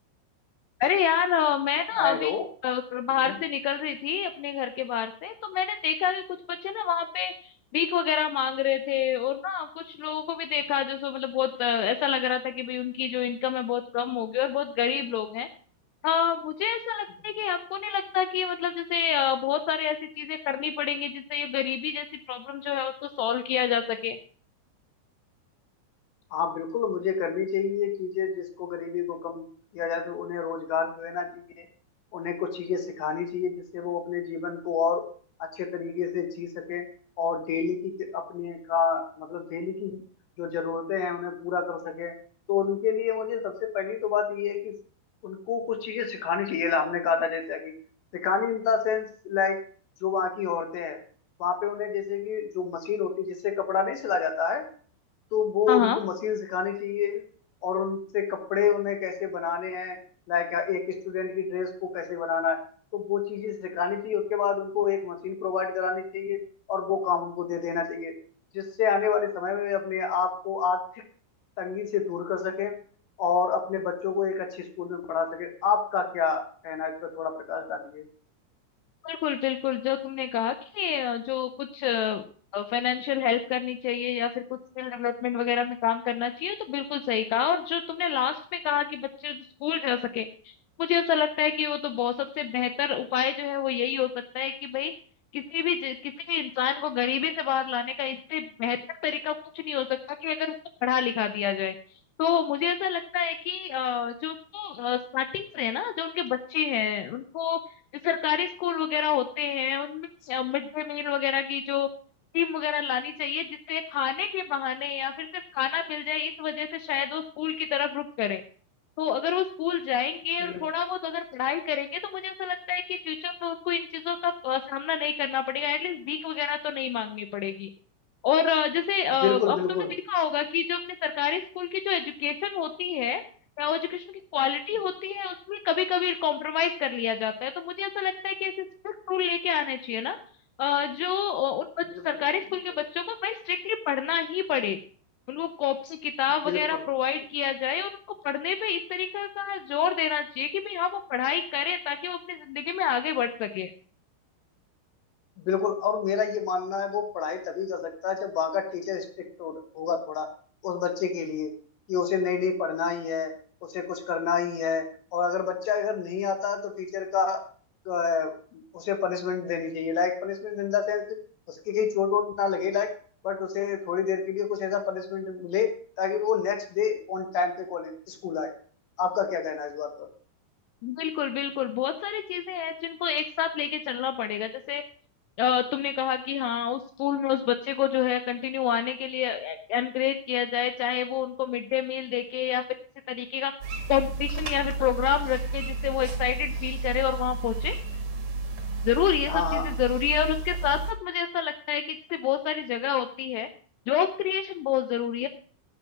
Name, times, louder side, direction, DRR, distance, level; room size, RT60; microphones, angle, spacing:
voice 1, 0.8-2.4 2.6-6.2 6.5-15.5 16.0-24.2 55.7-56.0 79.0-82.3 82.5-90.5 90.8-94.1 94.4-94.9 95.3-98.8 99.0-100.5 100.8-101.8 102.2-107.6 108.0-111.9 112.3-115.3 115.5-118.4 119.0-127.7 128.2-129.6 130.1-133.2 133.6-140.2 140.6-144.8 145.3-147.9 148.2-153.7 180.8-184.8 185.4-192.6 193.1-193.5 193.9-197.7 198.8-203.5 203.9-205.3, left 10 dB, 85° left, 10 dB, 2.4 m, -28 dB
voice 2, 2.0-2.4 3.3-3.4 26.3-29.5 29.7-31.7 32.1-35.0 35.4-36.9 37.2-40.0 40.4-42.1 42.5-44.7 45.2-47.7 48.1-49.6 50.0-51.0 51.4-54.6 55.3-57.2 57.6-60.0 60.3-62.6 62.9-66.4 66.7-68.2 68.5-71.0 71.6-72.7 73.2-78.0 120.4-120.6 129.2-129.9 141.9-142.2 146.5-146.8 155.4-160.3 160.6-161.5 161.9-163.3 163.6-164.8 165.1-167.4 167.9-171.2 171.5-172.9 173.2-178.5 179.0-180.1 199.3-199.7, left 7 dB, 70° left, 6 dB, 3.3 m, -28 dB
sound 1, 193.6-200.9, right 3 dB, 50° right, 2.4 m, -32 dB
10.5 x 9.3 x 5.7 m, 0.43 s
omnidirectional pair, 5.7 m